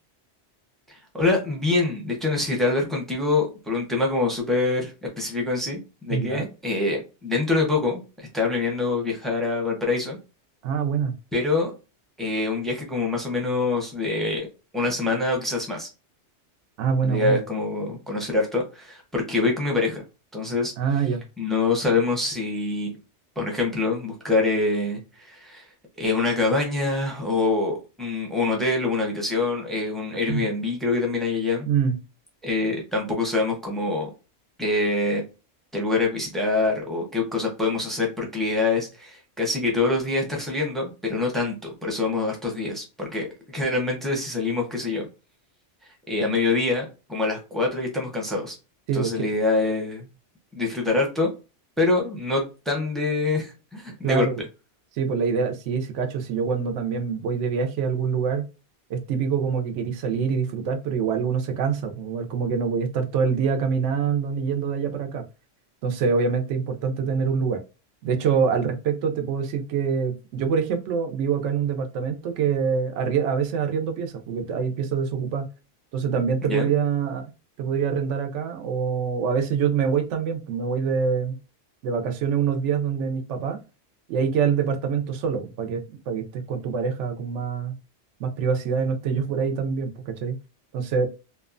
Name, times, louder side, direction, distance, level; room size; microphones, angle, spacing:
voice 1, 0.9-10.2 11.3-11.7 12.2-14.5 14.7-15.9 17.0-20.0 20.3-20.7 21.4-23.0 23.4-25.7 26.0-31.7 32.4-34.1 34.6-35.2 35.7-45.1 46.1-48.5 48.9-50.1 50.5-51.3 51.8-54.3 76.4-76.7, left 3 dB, ahead, 0.5 m, -25 dB
voice 2, 6.1-6.5 10.6-11.1 16.8-17.4 20.8-21.2 30.3-30.4 31.7-32.0 48.9-49.3 54.0-54.4 55.0-58.5 58.9-65.2 65.8-67.6 68.0-75.5 75.9-77.3 77.6-81.4 81.8-83.6 84.1-87.7 88.2-90.4 90.7-91.1, right 6 dB, 80° right, 0.9 m, -25 dB
2.8 x 2.1 x 2.4 m
omnidirectional pair, 1.2 m